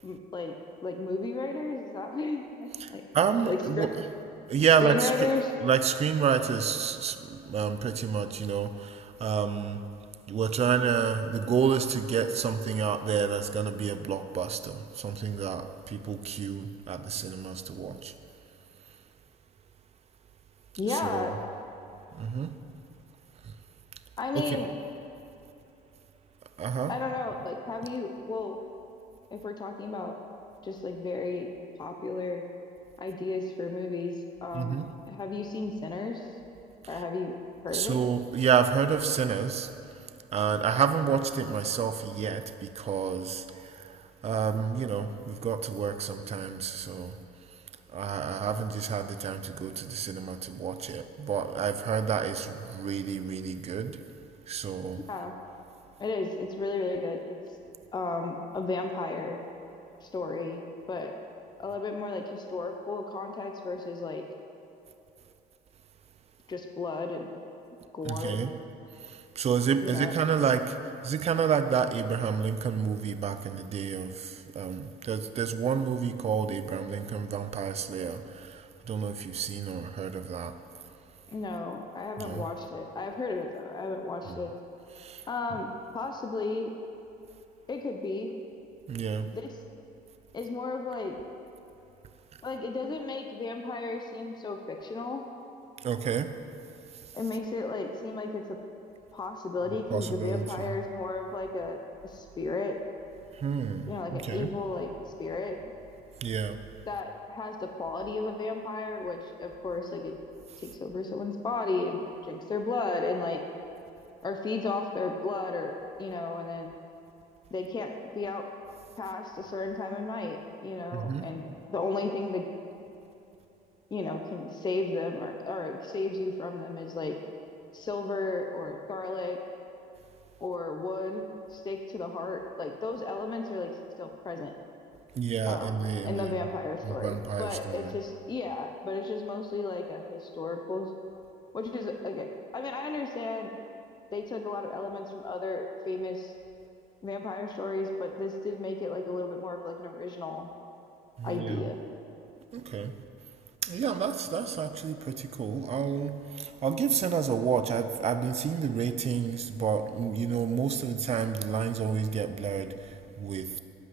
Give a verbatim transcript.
M- Like like movie writers? Is that like Um, like script w- yeah, like scre- screenwriters? like screenwriters, um, pretty much. You know, um, we're trying to. The goal is to get something out there that's gonna be a blockbuster, something that people queue at the cinemas to watch. Yeah. So, I okay, mean, uh huh. I don't know. Like, have you? Well, if we're talking about just like very popular ideas for movies, um, have you seen Sinners? Or have you heard of it? So yeah, I've heard of Sinners, and I haven't watched it myself yet because, um, you know, we've got to work sometimes, so I, I haven't just had the time to go to the cinema to watch it. But I've heard that it's really, really good. So Yeah, it is. It's really, really good. It's um, a vampire story, but a little bit more like historical context versus like just blood and gore. okay, so is it is it Yeah. kind of like is it kind of like that Abraham Lincoln movie back in the day of um, there's there's one movie called Abraham Lincoln Vampire Slayer. I don't know if you've seen or heard of that. No, I haven't No. watched it. I've heard of it though. I haven't watched it. Um, possibly it could be. Yeah. This is more of like like it doesn't make vampires seem so fictional. Okay. It makes it like seem like it's a possibility because the Possibility. vampire is more of like a, a spirit, Hmm. you know, like an Okay. evil like spirit Yeah. that has the quality of a vampire, which of course like it takes over someone's body and drinks their blood and like or feeds off their blood or you know, and then they can't be out past a certain time of night, you know, and the only thing that you know can save them or, or saves you from them is like silver or garlic or wood stake to the heart. Like those elements are like still present Yeah. In um, the in in the vampire the, the story, vampire but it's story. just yeah, but it's just mostly like a historical, which is okay. I mean, I understand they took a lot of elements from other famous vampire stories, but this did make it like a little bit more of like an original Yeah. idea. Okay. Yeah, that's that's actually pretty cool. I'll I'll give Sinners a watch. I've I've been seeing the ratings, but you know most of the time the lines always get blurred with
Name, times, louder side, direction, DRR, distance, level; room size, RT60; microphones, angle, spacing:
voice 1, 0.0-0.5 0.8-3.0 3.5-3.9 4.8-5.5 20.8-21.3 24.2-24.7 26.9-28.6 29.3-30.2 30.6-31.5 31.8-32.4 33.0-34.8 35.1-36.3 36.9-37.4 37.6-38.0 55.1-55.3 56.0-57.4 57.9-59.4 60.0-60.6 60.9-61.1 61.6-64.2 66.5-67.3 67.9-68.5 69.8-70.2 81.3-84.5 85.3-85.7 85.9-86.7 87.7-88.3 89.3-89.5 90.3-91.1 92.4-95.2 97.1-98.6 99.1-102.8 103.9-104.9 105.2-105.6 106.9-110.1 110.6-113.4 114.2-115.7 116.0-116.7 117.5-118.5 119.0-120.4 120.6-122.4 123.9-127.2 127.7-129.4 130.4-131.2 131.5-133.7 134.0-134.5 135.5-135.8 136.0-140.9 141.5-142.3 142.5-143.5 144.1-146.3 147.0-150.5 151.2-151.8, left 3 dB, 25° left, 4 dB, 0.9 m, -34 dB
voice 2, 2.8-3.9 4.5-5.1 5.6-9.8 10.3-18.1 20.9-21.3 22.1-22.5 23.4-23.5 24.3-24.6 26.6-26.9 34.5-34.9 36.9-37.0 37.7-39.7 40.3-47.2 47.9-54.0 54.5-55.0 68.0-68.5 69.0-70.8 71.0-80.5 82.2-82.4 84.3-84.4 85.0-85.2 88.9-89.3 95.8-96.3 99.9-100.8 103.3-104.5 106.2-106.6 120.9-121.3 135.1-136.3 136.8-137.9 151.2-151.6 152.5-152.9 153.6-163.6, right 7 dB, 40° right, 10 dB, 0.7 m, -29 dB
11.5 x 8.2 x 8.0 m, 2.8 s
cardioid pair, 110°, 17 cm